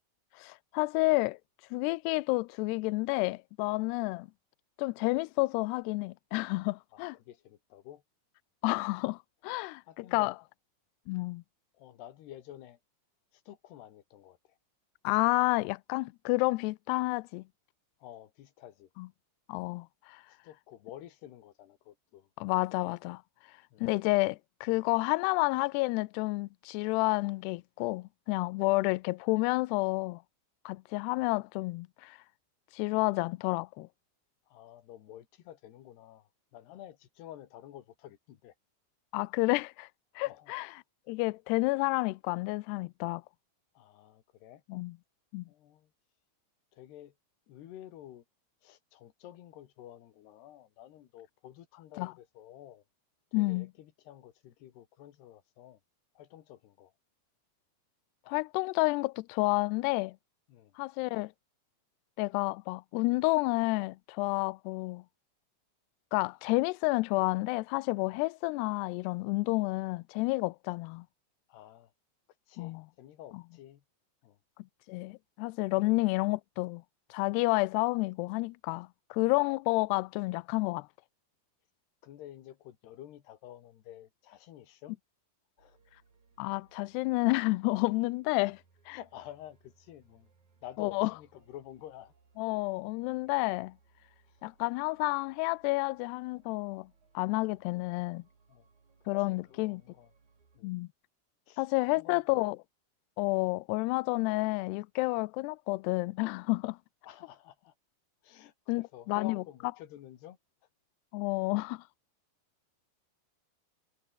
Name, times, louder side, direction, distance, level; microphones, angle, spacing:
voice 1, 0.4-1.4 1.7-4.3 4.8-7.2 8.6-10.3 11.1-11.4 15.0-17.4 19.0-19.1 19.5-20.2 22.4-23.2 23.8-30.2 30.7-32.2 32.7-33.9 39.1-39.9 40.2-40.7 41.1-43.2 44.7-45.0 45.3-45.5 52.0-52.1 53.3-53.7 58.3-60.2 60.8-61.3 62.2-65.0 66.1-71.1 72.6-72.8 73.3-73.4 74.9-76.8 77.1-80.9 86.4-88.6 88.9-89.0 90.8-91.1 92.4-93.7 94.4-96.9 97.2-98.2 99.1-99.8 100.6-100.9 101.6-102.6 103.2-106.8 108.7-109.4 111.1-111.8, left 24 dB, 85° left, 2.4 m, -30 dB
voice 2, 6.9-8.0 9.9-10.4 11.8-12.8 13.3-14.6 18.0-18.9 20.3-22.3 23.7-23.9 34.5-38.5 40.2-40.5 43.8-44.6 45.5-45.9 46.7-47.1 47.5-48.2 48.6-52.8 53.3-55.8 56.2-56.9 60.5-60.7 68.1-68.2 71.5-71.9 72.5-73.8 74.2-74.4 75.7-76.0 79.1-79.3 82.0-85.0 85.6-85.8 88.9-90.3 90.6-92.1 94.3-94.4 98.5-98.7 99.2-100.1 100.5-100.8 101.5-102.4 107.0-107.7 108.2-110.4, left 12 dB, 65° left, 3.7 m, -50 dB
sound 1, 85.6-100.6, right 4 dB, 40° right, 6.0 m, -67 dB
omnidirectional pair, 5.3 m